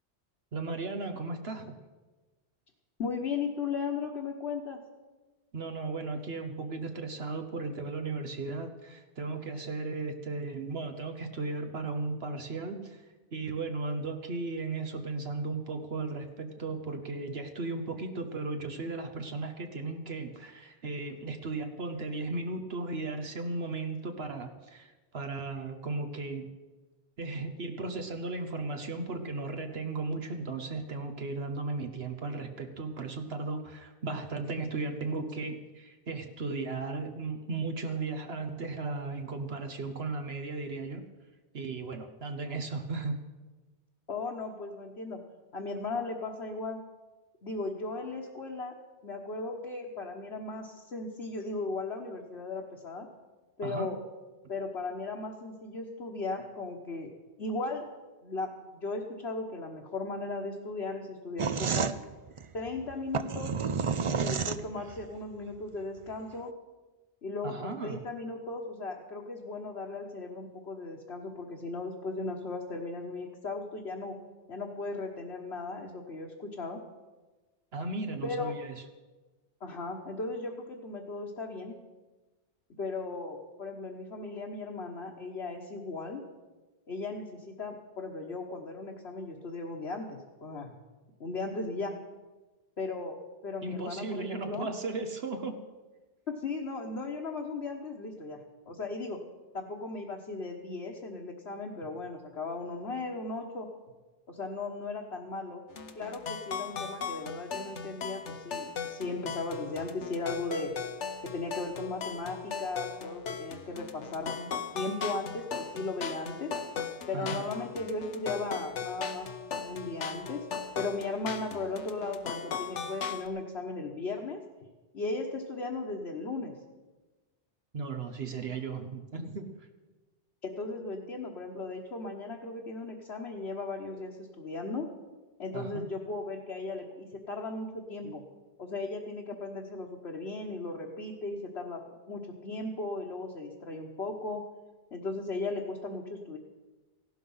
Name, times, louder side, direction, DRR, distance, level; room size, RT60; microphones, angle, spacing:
voice 1, 0.5-1.7 5.5-13.1 13.3-26.5 27.2-41.0 41.5-43.2 53.6-53.9 67.4-68.0 77.7-78.8 93.6-95.6 117.1-117.5 127.7-129.5 135.5-135.9 138.0-138.1, right 3 dB, 60° right, 6 dB, 1.3 m, -36 dB
voice 2, 3.0-4.8 44.1-45.2 45.5-46.8 47.4-48.7 49.0-53.1 53.6-54.0 54.5-57.1 57.4-57.9 58.2-61.9 62.5-63.5 64.2-66.5 67.2-74.2 74.5-76.8 78.2-78.5 79.6-81.7 82.8-86.2 86.9-90.7 91.2-91.9 92.8-93.2 93.4-94.7 96.3-99.2 99.5-103.7 104.3-105.6 105.9-110.7 111.3-114.5 114.7-116.5 117.1-119.3 119.6-120.5 120.7-124.4 124.9-126.5 130.4-134.9 135.4-138.2 138.6-144.4 144.9-146.4, left 3 dB, 65° left, -2 dB, 1.5 m, -37 dB
sound 1, 61.4-65.1, right 6 dB, 45° right, 0.4 m, -30 dB
sound 2, 105.7-123.3, left 6 dB, 90° left, 1.3 m, -38 dB
16.0 x 12.0 x 5.5 m, 1.2 s
omnidirectional pair, 1.2 m